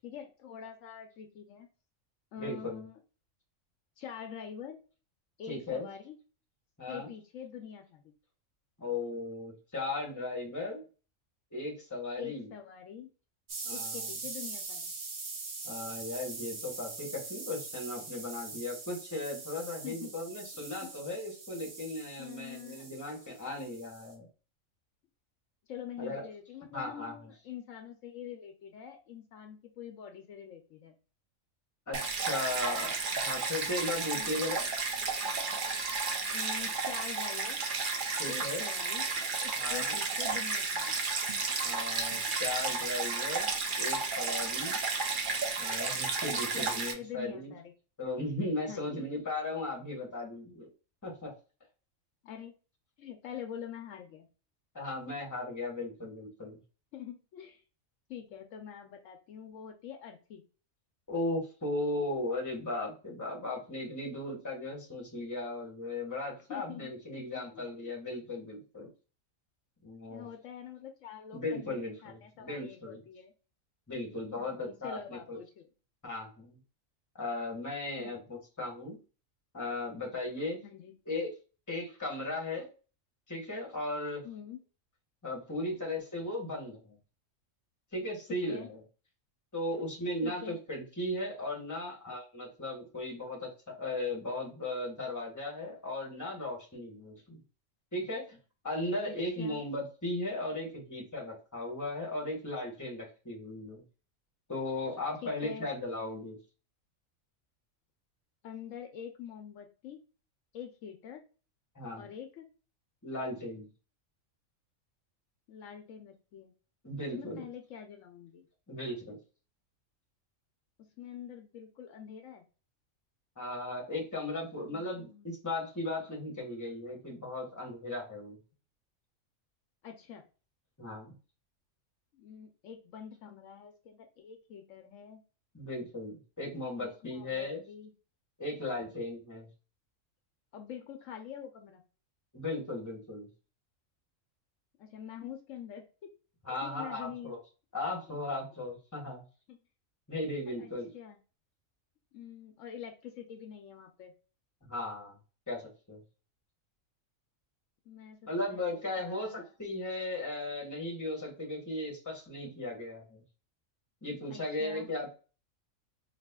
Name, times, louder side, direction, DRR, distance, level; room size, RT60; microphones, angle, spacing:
voice 1, 0.0-1.7 2.3-3.0 4.0-4.8 5.4-6.2 6.9-8.1 12.2-13.1 13.7-14.9 19.8-20.1 20.8-20.9 22.2-22.9 25.7-30.9 34.1-34.5 36.3-37.6 38.3-39.1 39.4-41.0 46.5-47.7 48.7-49.0 52.2-52.5 53.0-54.3 56.9-57.6 58.1-60.4 66.5-67.9 70.1-73.3 73.9-74.0 74.3-75.7 78.0-78.2 80.6-80.9 84.2-84.6 88.3-88.7 90.2-90.6 99.1-99.6 105.2-105.7 108.4-110.0 110.5-111.2 112.0-112.5 115.5-116.5 117.1-118.5 120.8-122.4 124.7-125.3 129.8-130.2 132.1-135.2 136.8-137.9 140.5-141.8 144.8-146.1 146.5-147.4 148.1-148.2 149.5-149.6 150.6-151.2 152.1-154.1 157.9-159.5 164.3-164.9, left 8 dB, 75° left, 4 dB, 1.0 m, -45 dB
voice 2, 2.4-2.8 5.5-5.9 6.8-7.1 8.8-10.8 11.5-12.5 13.6-14.1 15.6-24.3 26.0-26.2 26.7-27.3 31.9-32.9 33.2-34.6 38.2-38.6 39.6-40.0 41.6-43.5 43.8-44.8 45.6-47.5 48.0-50.7 51.0-51.3 54.7-56.6 61.1-68.9 69.8-70.3 71.3-73.0 73.9-75.4 76.0-76.6 77.2-79.0 79.5-80.6 81.1-81.3 81.7-82.7 83.3-84.2 85.2-86.9 87.9-88.8 89.5-97.4 97.9-98.4 98.6-103.8 104.5-106.4 111.7-112.1 113.0-113.7 116.8-117.4 118.7-119.2 123.4-128.4 130.8-131.1 135.5-137.6 138.4-139.5 142.3-143.3 146.4-147.4 147.7-149.3 150.1-150.9 154.7-155.1 155.5-156.0 158.3-163.2 164.0-165.1, left 2 dB, 15° left, -1 dB, 1.2 m, -37 dB
sound 1, 13.5-24.1, right 3 dB, 85° right, 1.4 m, -43 dB
Stream, 31.9-46.9, right 4 dB, 50° right, 0.7 m, -32 dB
4.1 x 2.9 x 2.2 m, 0.34 s
omnidirectional pair, 1.4 m